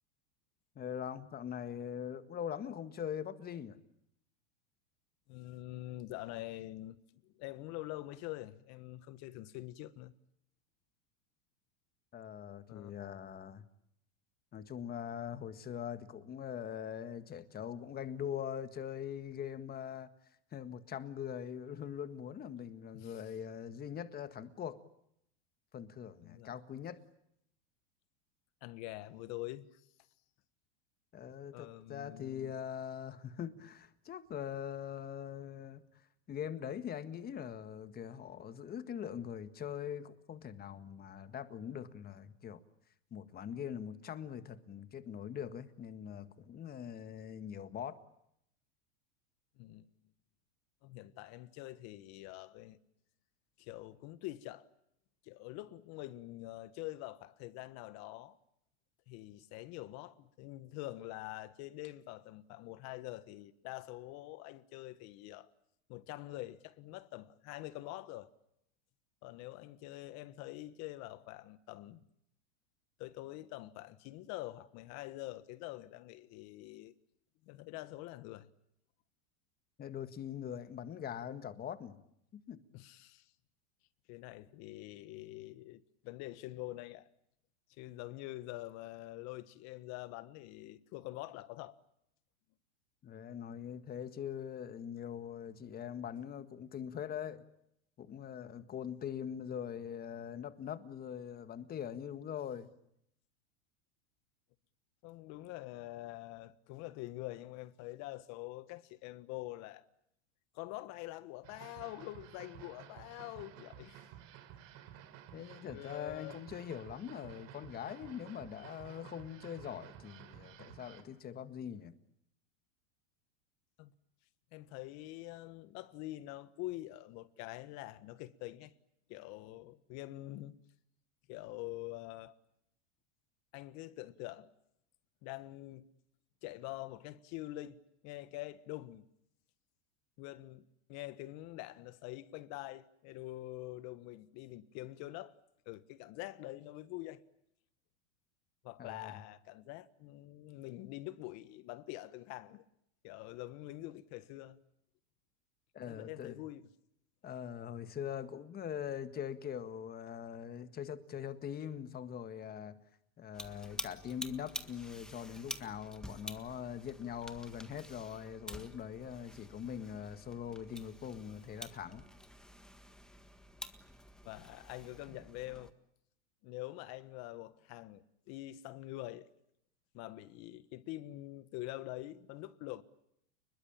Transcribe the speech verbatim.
Ờ, Long, dạo này ờ, cũng lâu lắm rồi không chơi pắp gi nhỉ? Ừm, dạo này em cũng lâu lâu mới chơi, em không chơi thường xuyên như trước nữa. Ờ, thì Ờ, ờ, nói chung là hồi xưa thì cũng ờ, trẻ trâu cũng ganh đua chơi game uh, một trăm người luôn luôn muốn là mình là người ờ, duy nhất ờ, thắng cuộc, phần thưởng đúng rồi. cao quý nhất. Ăn gà buổi tối. Ờ, thật ra thì Ờm, ờ, chắc là game đấy thì anh nghĩ là kìa họ giữ cái lượng người chơi cũng không thể nào mà đáp ứng được là kiểu một ván game là một trăm người thật kết nối được ấy, nên là cũng ờ, nhiều bot. ừm, Hiện tại em chơi thì ờ, về kiểu cũng tùy trận, kiểu lúc mình ờ, chơi vào khoảng thời gian nào đó thì sẽ nhiều bot. Thế thường là chơi đêm vào tầm khoảng một hai giờ thì đa số anh chơi thì ờ, một trăm người chắc mất tầm hai mươi con bot rồi. Còn nếu anh chơi, em thấy chơi vào khoảng tầm tối tối tầm khoảng chín giờ hoặc mười hai giờ, cái giờ người ta nghỉ, thì em thấy đa số là người. Nên đôi khi người cũng bắn gà hơn cả bot. Cái này thì vấn đề chuyên môn anh ạ, chứ giống như giờ mà lôi chị em ra bắn thì thua con bot là có thật. Đấy, nói thế chứ nhiều chị em bắn cũng kinh phết đấy, cũng ờ, côn tim rồi ờ, nấp nấp rồi bắn tỉa như đúng rồi. Không, đúng là cũng là tùy người, nhưng mà em thấy đa số các chị em vô là con bot này là của tao, không giành của tao vậy. Thế thật ra anh cũng chưa hiểu lắm là con gái nếu mà đã không chơi giỏi thì tại sao lại thích chơi pắp gi nhỉ? Em thấy um, pắp gi nó vui ở một cái là nó kịch tính ấy, kiểu game, kiểu ờ, anh cứ tưởng tượng đang chạy bo một cách chiêu linh, nghe cái đùng, nguyên nghe tiếng đạn nó sấy quanh tai, nghe đồ đùng, mình đi mình kiếm chỗ nấp. Ừ, cái cảm giác đấy nó mới vui anh. Hoặc Ờ, là cảm giác mình đi núp bụi bắn tỉa từng hàng, kiểu giống lính du kích thời xưa. em thấy ờ, em thấy tự, vui. ờ, hồi xưa cũng ờ, chơi kiểu ờ, chơi cho chơi theo team xong rồi ờ, ờ, cả team đi nấp cho đến lúc nào bọn nó giết nhau gần hết rồi rồi lúc đấy ờ, chỉ có mình ờ, solo với team cuối cùng thế là thắng. Và anh có công nhận với em không, nếu mà anh là một thằng đi săn người ấy, mà bị cái team từ đâu đấy nó núp lùm,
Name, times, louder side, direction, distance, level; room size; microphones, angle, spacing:
voice 1, 0.8-3.8 12.1-13.6 14.5-20.1 20.5-24.8 25.7-27.0 31.1-35.8 36.3-42.6 43.1-48.0 79.8-82.0 82.3-82.6 93.0-97.4 98.0-102.7 115.3-121.9 148.8-149.2 155.7-156.4 157.2-162.8 163.2-172.1, left 9 dB, 25° left, 1.7 m, -42 dB
voice 2, 5.3-7.0 7.2-10.1 12.7-12.9 22.9-23.1 26.2-26.6 28.6-29.8 31.5-32.5 49.6-49.9 50.8-52.8 53.6-54.7 55.2-58.4 59.1-65.5 65.9-68.3 69.2-72.0 73.0-76.9 77.4-78.5 82.7-83.2 84.1-87.1 87.8-91.8 105.0-109.8 110.5-114.1 115.6-116.4 123.8-123.9 124.5-128.7 129.1-130.6 131.3-132.3 133.5-134.5 135.2-135.9 136.4-139.0 140.2-140.6 140.9-145.3 145.6-147.2 148.6-152.6 153.0-154.6 155.8-156.7 174.2-175.7 176.4-179.3 179.9-182.8, left 17 dB, 50° left, 1.5 m, -45 dB
sound 1, 111.4-121.0, right 10 dB, 50° right, 4.0 m, -54 dB
sound 2, 163.3-175.7, left 1 dB, ahead, 1.7 m, -49 dB
30.0 x 21.5 x 8.8 m
supercardioid pair, 125°, 36 cm